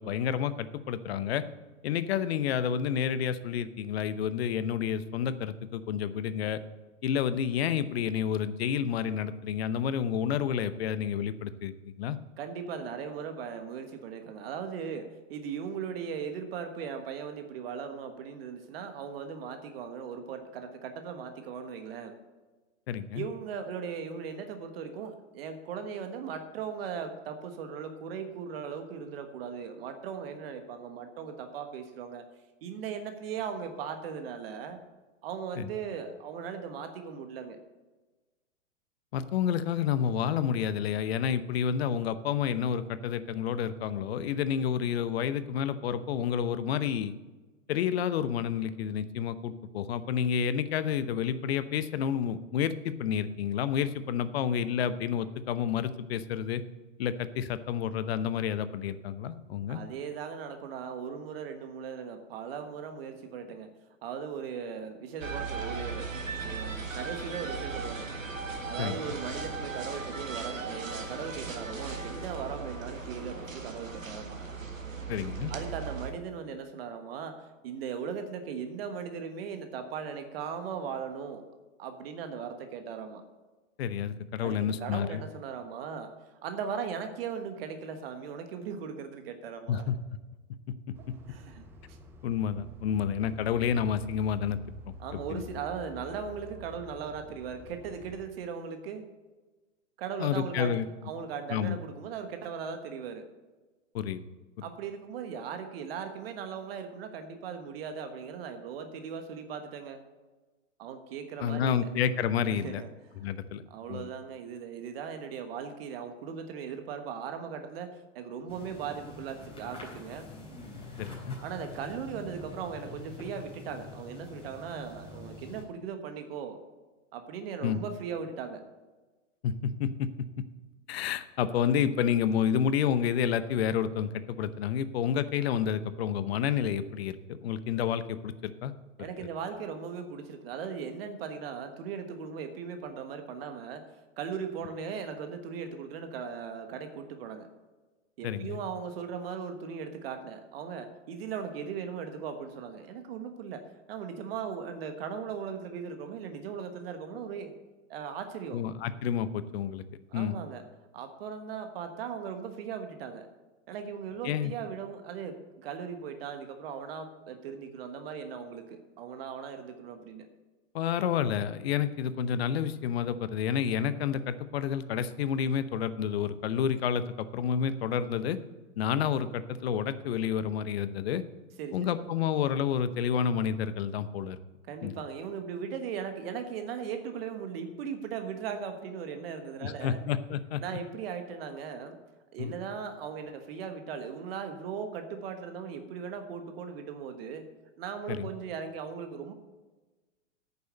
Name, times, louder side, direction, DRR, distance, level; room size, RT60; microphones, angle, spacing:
voice 1, 0.0-1.4 1.8-6.6 7.0-11.7 12.0-12.2 22.9-23.2 35.6-35.7 39.1-47.1 47.7-56.6 57.0-59.8 68.8-69.0 75.1-75.5 83.8-85.2 89.7-90.0 90.7-91.1 92.2-94.6 95.3-95.5 100.2-100.8 101.5-101.8 103.9-104.2 111.4-112.8 113.2-113.6 113.9-114.1 121.0-121.4 127.6-127.8 129.4-130.5 130.9-138.7 148.2-148.6 158.5-159.8 160.1-160.4 164.2-164.5 170.7-178.4 178.8-181.2 181.7-184.4 184.8-184.9 189.6-190.6 192.4-192.5 198.1-198.3, left 8 dB, 50° left, 14 dB, 0.8 m, -29 dB
voice 2, 12.4-22.2 23.1-32.2 32.6-34.8 35.2-37.6 59.7-63.7 64.0-66.1 66.4-68.1 68.7-74.4 75.5-81.4 81.8-83.2 84.4-86.1 86.4-89.9 91.3-92.0 95.0-99.1 100.0-103.3 104.6-110.0 110.8-111.9 112.4-112.9 113.7-120.3 121.4-126.6 127.1-128.6 139.0-143.8 144.2-147.5 148.2-157.5 157.9-158.6 160.1-160.6 160.9-163.3 163.7-170.3 181.6-182.0 184.7-190.0 190.6-192.0 192.3-197.5 197.8-199.3, right 7 dB, 50° right, 7 dB, 1.3 m, -38 dB
sound 1, 65.2-76.1, right 4 dB, 85° right, 1.8 m, -37 dB
sound 2, 90.9-98.2, right 1 dB, 5° right, 0.3 m, -49 dB
sound 3, 118.5-125.6, left 2 dB, 15° left, 4.0 m, -45 dB
9.4 x 7.0 x 8.0 m, 1.2 s
figure-of-eight pair, 110°, 38 cm